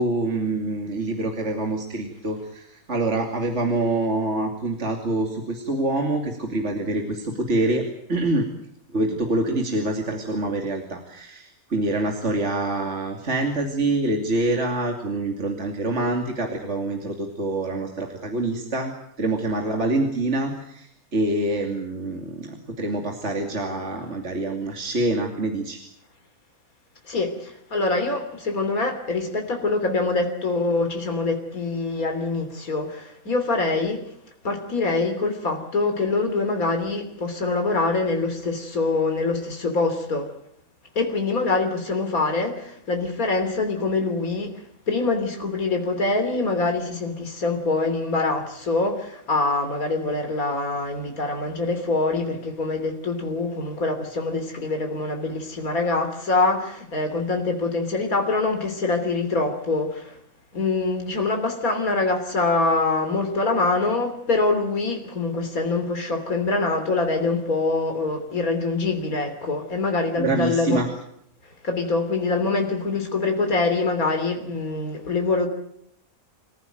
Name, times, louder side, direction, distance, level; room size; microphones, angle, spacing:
voice 1, 0.0-7.8 8.1-8.4 8.9-18.9 19.2-25.8 70.2-70.9, right 2 dB, 55° right, 3.0 m, -26 dB
voice 2, 27.1-34.0 34.4-40.3 41.0-44.6 44.9-60.2 60.5-70.8 71.6-75.5, left 3 dB, 85° left, 3.7 m, -24 dB
28.0 x 15.5 x 9.2 m
omnidirectional pair, 1.5 m